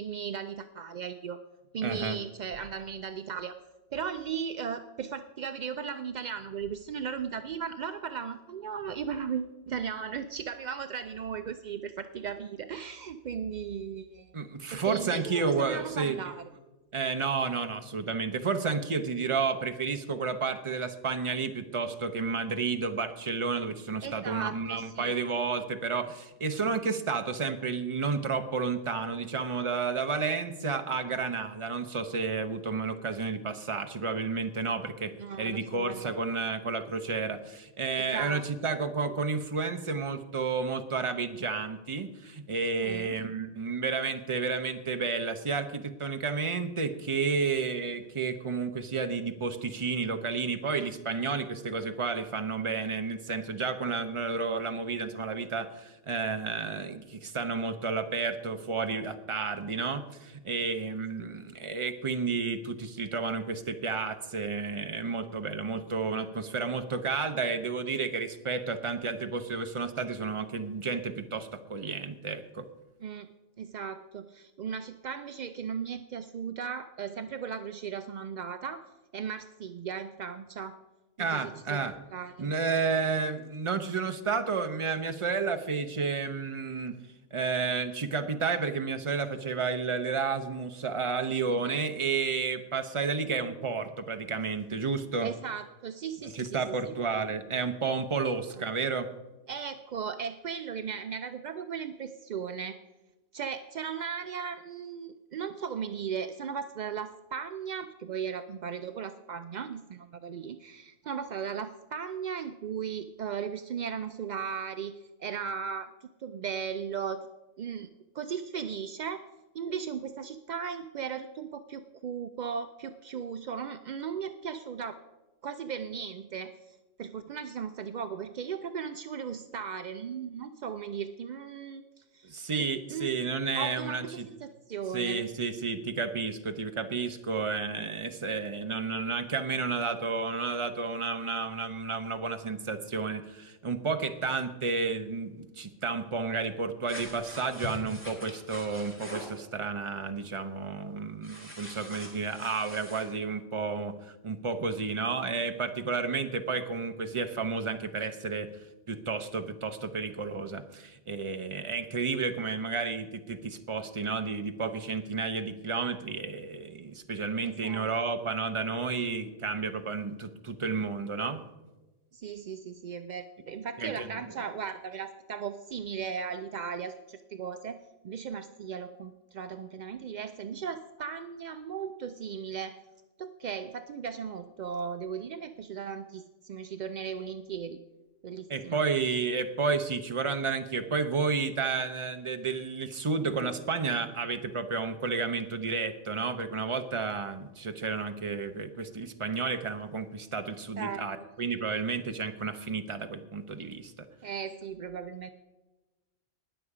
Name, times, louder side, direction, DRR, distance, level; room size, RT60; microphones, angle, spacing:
voice 1, 0.0-1.4 1.7-3.5 3.9-16.4 24.0-25.2 35.2-36.2 38.0-38.4 39.1-39.2 42.8-43.2 61.2-61.4 73.0-73.3 73.6-78.8 79.1-80.7 81.2-82.5 91.5-91.8 95.2-96.9 98.5-98.6 99.5-102.8 103.3-114.9 115.2-117.3 117.6-117.9 118.1-119.2 119.5-125.0 125.4-131.8 132.1-133.1 133.5-135.2 167.4-167.9 172.1-177.8 178.0-182.8 183.2-187.8 188.2-188.8 200.8-201.0 204.2-205.3, right 7 dB, 65° right, 9 dB, 0.4 m, -37 dB
voice 2, 1.8-2.2 14.3-16.2 16.9-72.7 81.2-81.9 82.4-87.0 87.3-95.3 96.3-99.1 132.2-134.3 134.9-158.5 158.9-171.4 173.8-174.1 188.5-204.1, right 4 dB, 30° right, 8 dB, 0.7 m, -31 dB
sound 1, 146.9-149.4 151.2-153.1, left 1 dB, 10° left, 2.5 m, -43 dB
19.5 x 7.0 x 4.9 m, 1.1 s
omnidirectional pair, 1.3 m